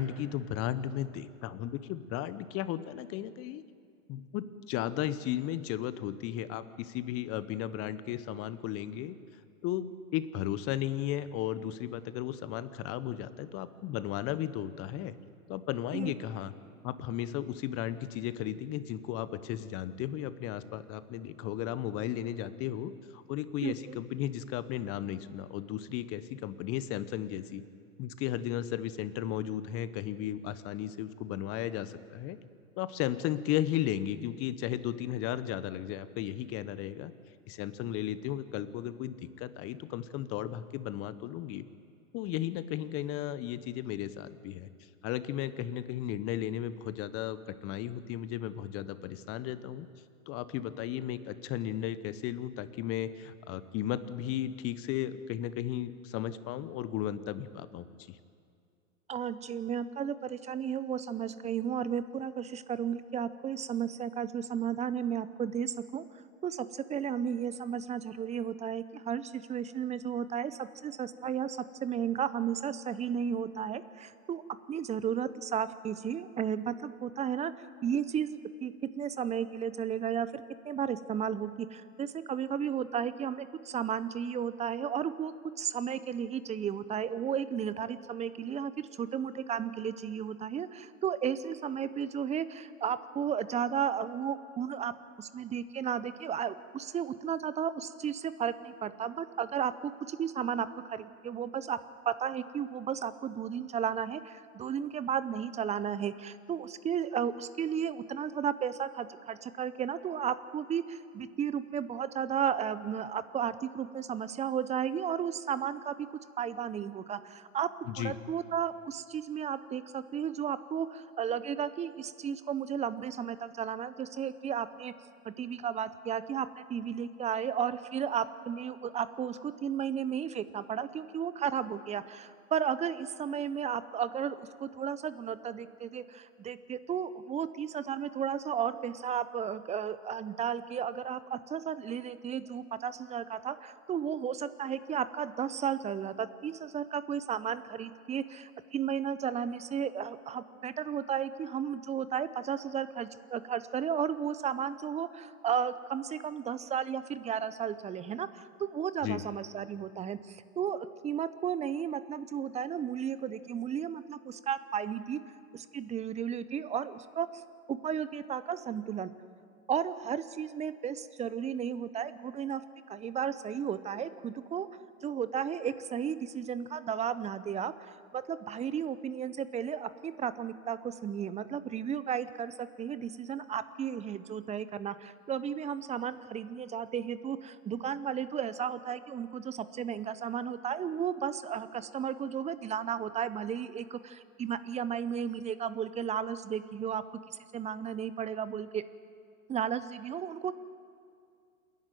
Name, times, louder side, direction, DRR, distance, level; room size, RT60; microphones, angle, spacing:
voice 1, 0.0-3.6 4.1-9.2 9.6-15.1 15.5-16.5 16.8-27.6 28.0-32.4 32.8-37.1 37.5-41.6 42.1-44.7 45.0-49.9 50.3-58.2 117.8-118.1 159.0-159.2, left 12 dB, 35° left, 14 dB, 1.1 m, -35 dB
voice 2, 23.6-23.9 59.1-66.0 66.4-74.4 74.7-77.5 77.8-101.8 102.1-116.1 116.4-117.7 118.0-124.9 125.2-165.2 165.5-167.4 167.7-169.1 169.7-172.6 172.9-174.7 175.0-198.8 199.5-200.6, right 8 dB, 15° right, 15 dB, 0.7 m, -34 dB
27.5 x 11.0 x 9.2 m, 2.3 s
hypercardioid pair, 105°, 40 cm